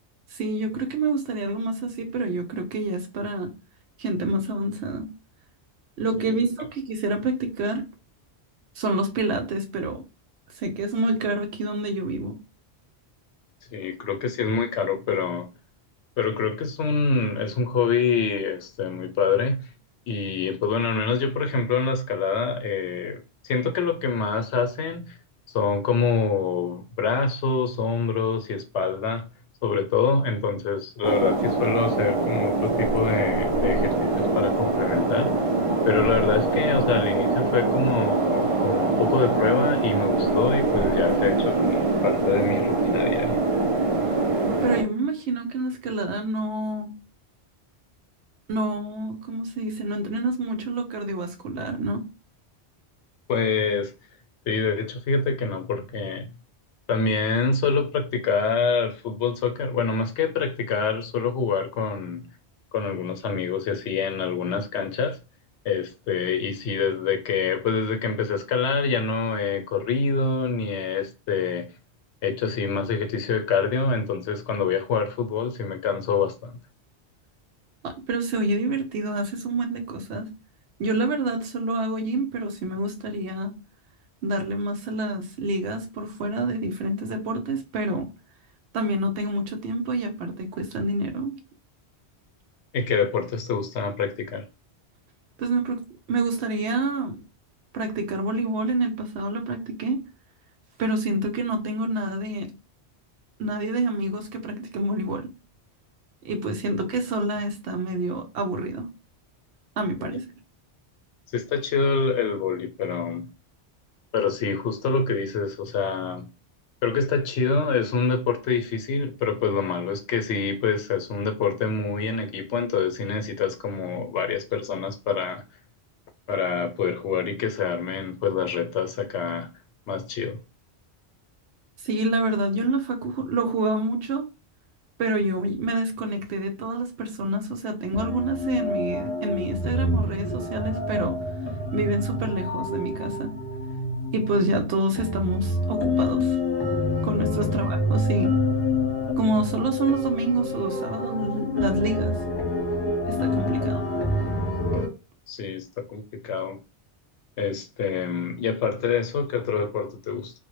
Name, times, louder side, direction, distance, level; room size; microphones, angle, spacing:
voice 1, 0.4-3.5 4.0-5.1 6.0-7.9 8.8-10.0 10.6-12.4 44.6-47.0 48.5-52.1 77.8-80.3 80.8-83.6 84.2-88.1 88.7-91.4 95.4-95.8 96.1-97.2 97.7-100.0 100.8-102.5 103.4-105.3 106.2-108.9 109.8-110.3 131.8-134.3 135.0-141.2 141.7-143.3 144.1-146.3 147.0-148.4 149.2-152.2 153.1-153.8, right 2 dB, 75° right, 0.9 m, -27 dB
voice 2, 13.7-15.5 16.2-19.7 20.1-25.2 25.5-29.3 29.6-35.4 35.8-43.4 53.3-53.9 54.5-56.3 56.9-62.3 62.7-65.2 65.6-71.7 72.2-76.5 92.7-94.4 110.0-110.2 111.3-113.3 114.1-116.3 116.8-125.4 126.3-129.5 129.9-130.4 147.4-147.6 153.4-153.6 155.3-156.6 157.4-160.3, left 5 dB, 90° left, 0.9 m, -26 dB
sound 1, 31.0-44.8, right 3 dB, 55° right, 0.3 m, -23 dB
sound 2, 137.9-154.9, left 2 dB, 15° left, 0.8 m, -27 dB
2.1 x 2.0 x 2.9 m
omnidirectional pair, 1.1 m